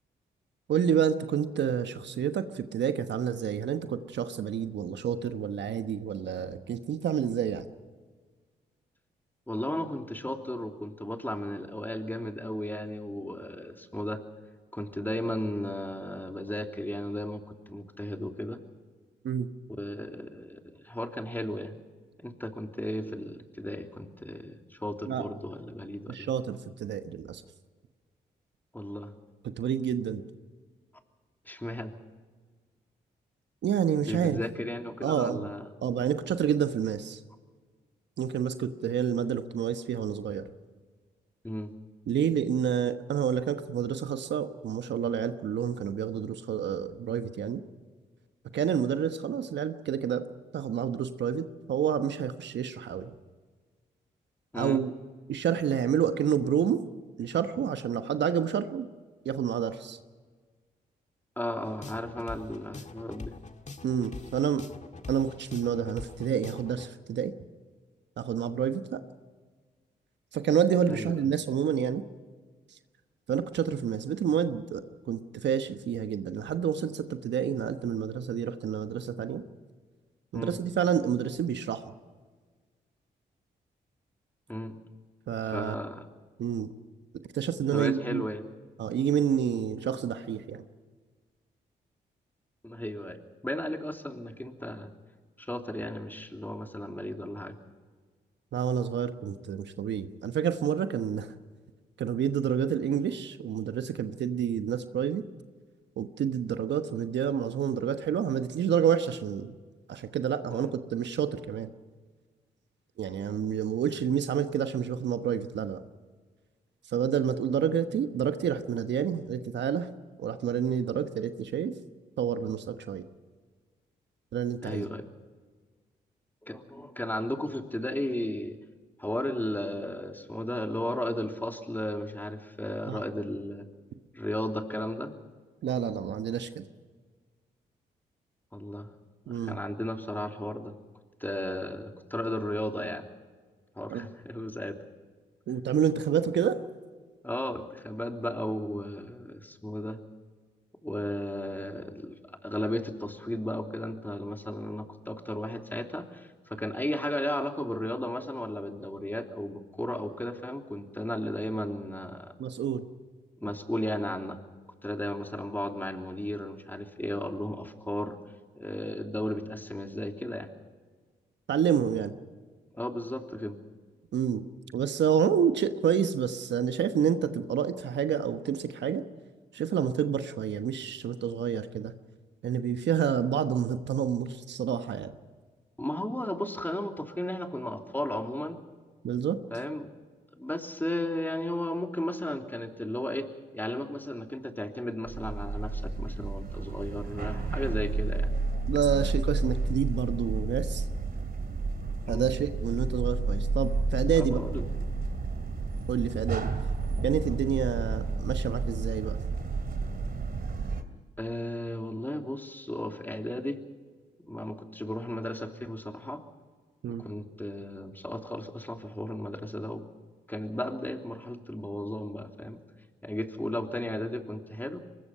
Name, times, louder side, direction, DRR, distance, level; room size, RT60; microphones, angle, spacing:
voice 1, 0.7-7.7 19.2-19.5 25.1-25.2 26.1-27.4 29.4-30.3 33.6-34.4 35.0-35.5 35.8-37.2 38.2-40.4 42.1-47.6 48.5-50.2 50.5-53.1 54.5-54.9 55.3-56.8 57.2-58.9 59.2-60.0 63.8-64.7 65.1-67.3 68.2-69.0 70.3-72.0 73.3-79.4 80.3-81.8 85.3-85.8 86.4-86.7 87.3-88.2 88.8-90.6 98.5-101.3 102.0-105.2 106.0-109.5 109.9-111.7 113.0-115.8 116.9-119.9 120.2-121.7 122.2-123.0 124.3-124.9 132.9-133.0 135.6-136.6 139.3-139.6 143.9-144.1 145.5-146.6 162.4-162.8 171.5-172.1 174.1-174.4 174.7-179.0 179.5-181.9 182.4-185.1 189.0-189.4 198.7-200.8 202.1-204.4 205.9-206.5 207.0-209.2 216.8-217.0, right 8 dB, 70° right, 9 dB, 1.2 m, -29 dB
voice 2, 9.5-14.2 14.7-17.4 17.7-18.6 19.8-21.7 22.2-26.3 28.7-29.1 31.4-31.9 34.1-35.7 41.4-41.7 54.5-54.8 61.4-63.3 70.9-71.3 80.3-80.6 84.5-84.8 85.4-86.1 87.7-88.4 92.6-94.9 95.4-97.6 110.5-110.7 124.6-125.0 126.4-128.6 129.0-133.7 134.1-135.1 138.5-138.9 139.3-140.8 141.2-143.0 143.7-144.8 147.2-150.0 150.8-162.3 163.4-164.4 164.8-168.2 168.5-170.5 172.7-173.6 185.8-188.6 189.5-189.9 190.3-193.3 193.5-198.3 202.1-202.3 204.1-204.6 211.2-213.6 214.3-216.2 217.0-219.8 220.3-222.6 223.0-224.8, left 1 dB, 10° left, 4 dB, 3.2 m, -35 dB
sound 1, 61.6-66.9, left 4 dB, 40° left, 1.9 m, -44 dB
sound 2, 195.1-210.8, right 3 dB, 50° right, 2.7 m, -31 dB
23.5 x 21.0 x 5.6 m, 1.5 s
hypercardioid pair, 45°, 19 cm